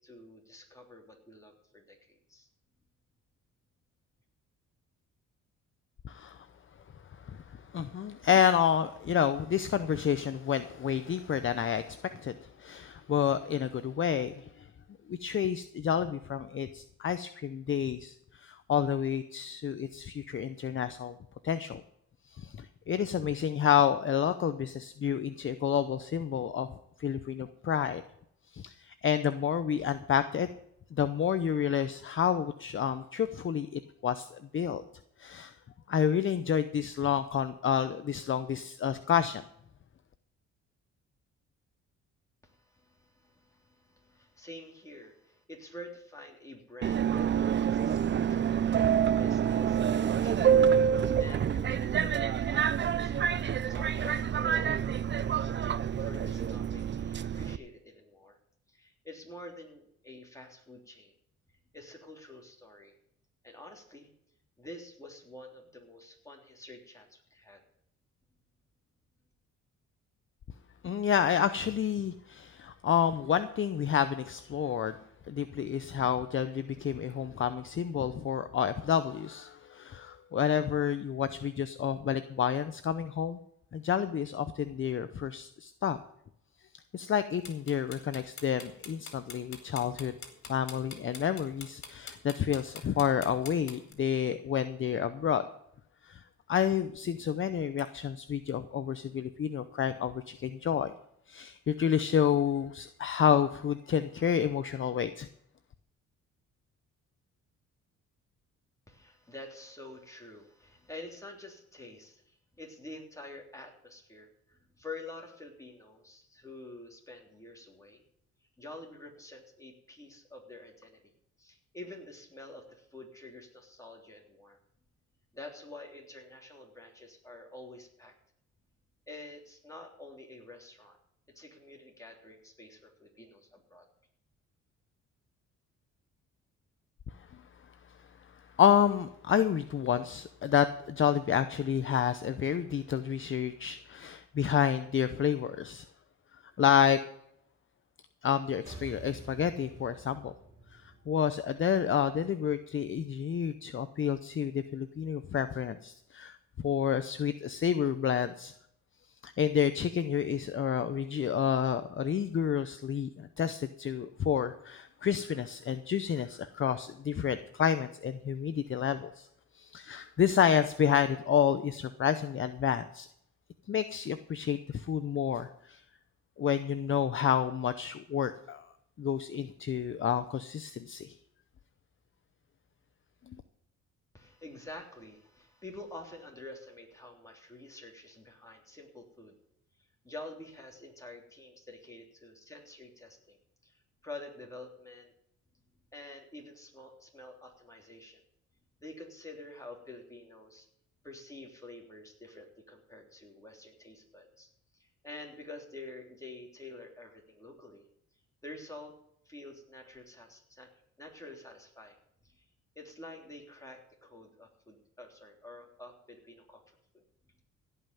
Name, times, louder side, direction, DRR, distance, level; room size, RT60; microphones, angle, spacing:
voice 1, 0.0-2.5 42.4-50.9 51.2-53.1 53.7-54.9 55.4-58.4 58.7-61.1 61.7-62.9 63.4-64.1 64.6-67.6 108.9-118.0 118.6-121.1 121.4-124.6 125.3-128.2 129.1-131.0 131.3-133.9 184.1-189.3 190.0-193.4 193.6-195.1 195.9-198.2 198.8-200.7 201.0-207.9 208.4-208.9 209.3-210.7 211.0-212.0 212.2-212.5 212.8-217.0, left 2 dB, 10° left, 1 dB, 3.3 m, -48 dB
voice 2, 6.0-6.5 7.2-14.7 15.1-21.2 21.4-21.8 22.3-26.7 27.0-28.0 28.5-30.5 30.9-34.8 35.2-35.6 35.9-39.4 70.8-75.0 75.3-83.4 83.7-86.0 86.9-90.1 90.5-95.5 96.0-96.2 96.5-100.9 101.3-105.3 138.6-145.9 146.6-147.0 148.2-150.3 150.7-156.4 156.6-158.5 159.2-169.3 169.5-173.1 173.7-175.8 176.4-178.6 179.0-181.1, left 9 dB, 40° left, 12 dB, 0.7 m, -29 dB
Subway metro underground, 46.8-57.6, right 8 dB, 40° right, 0.6 m, -27 dB
sound 1, 87.4-93.9, left 6 dB, 60° left, 3.1 m, -45 dB
sound 2, 148.7-153.5, right 2 dB, 10° right, 4.6 m, -51 dB
16.5 x 5.6 x 9.0 m, 0.73 s
cardioid pair, 90°, 30 cm